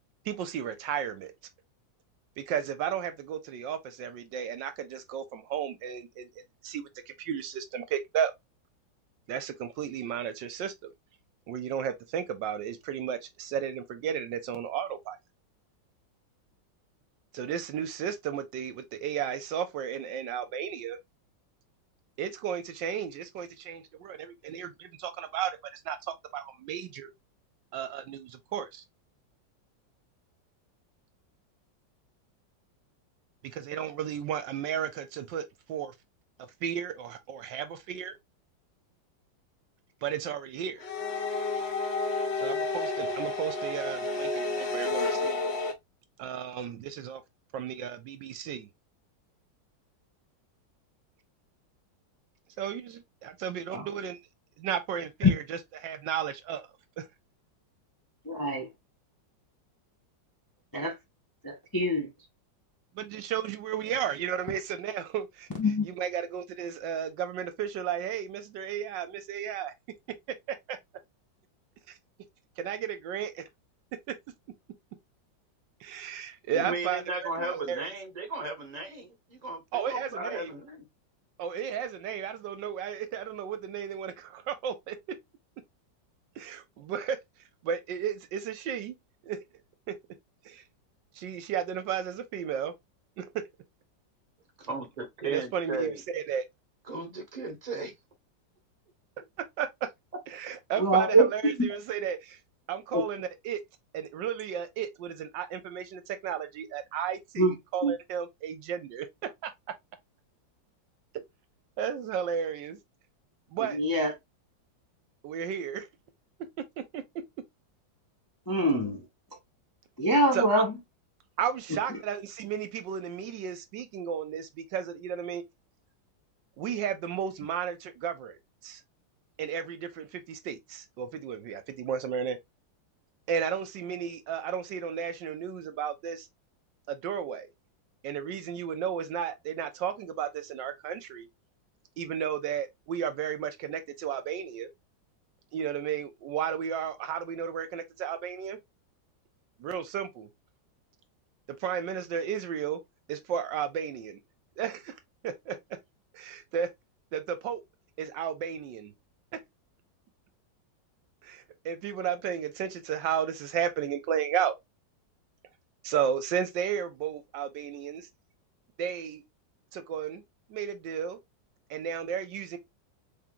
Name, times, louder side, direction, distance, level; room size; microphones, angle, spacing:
voice 1, 0.2-1.3 2.4-6.3 6.6-8.3 9.3-10.9 11.5-15.2 17.3-21.0 22.2-27.1 27.7-28.8 33.4-35.9 36.6-38.1 40.0-40.8 42.4-45.4 46.2-47.2 47.5-48.7 52.6-54.2 54.6-56.7 57.0-57.1 62.9-65.5 65.8-69.7 70.5-70.8 71.9-72.0 72.6-73.4 75.8-77.0 77.4-77.8 79.7-80.5 81.4-85.0 86.4-87.2 87.6-88.9 89.2-89.4 89.9-90.0 90.4-90.6 91.1-92.7 93.2-93.3 95.3-96.4 99.6-99.7 100.3-102.4 102.7-103.6 103.9-109.5 111.1-111.2 111.8-112.8 113.5-113.8 115.2-115.9 116.8-117.0 120.3-120.6 121.4-125.4 126.6-128.8 129.4-132.4 133.3-136.3 136.9-137.5 138.0-141.3 142.0-144.7 145.5-148.6 149.6-150.3 151.6-152.8 153.1-154.2 154.6-154.9 155.2-155.6 156.1-156.7 157.1-157.6 158.0-158.9 159.3-159.4 161.2-164.5 165.8-168.1 168.8-169.2 169.7-170.2 170.5-171.2 171.7-172.6, right 8 dB, 75° right, 1.2 m, -33 dB
sound 1, 40.8-45.7, left 3 dB, 55° left, 0.7 m, -30 dB
voice 2, 58.2-58.7 60.7-60.9 61.4-62.1 65.6-65.9 100.8-101.3 101.6-101.7 102.9-103.0 107.4-107.5 107.8-107.9 113.7-114.1 118.5-119.0 120.0-120.8, right 1 dB, 20° left, 0.5 m, -24 dB
voice 3, 76.5-80.9 94.6-96.0 96.9-97.9, right 3 dB, 30° right, 0.8 m, -36 dB
3.6 x 2.7 x 3.7 m
omnidirectional pair, 2.1 m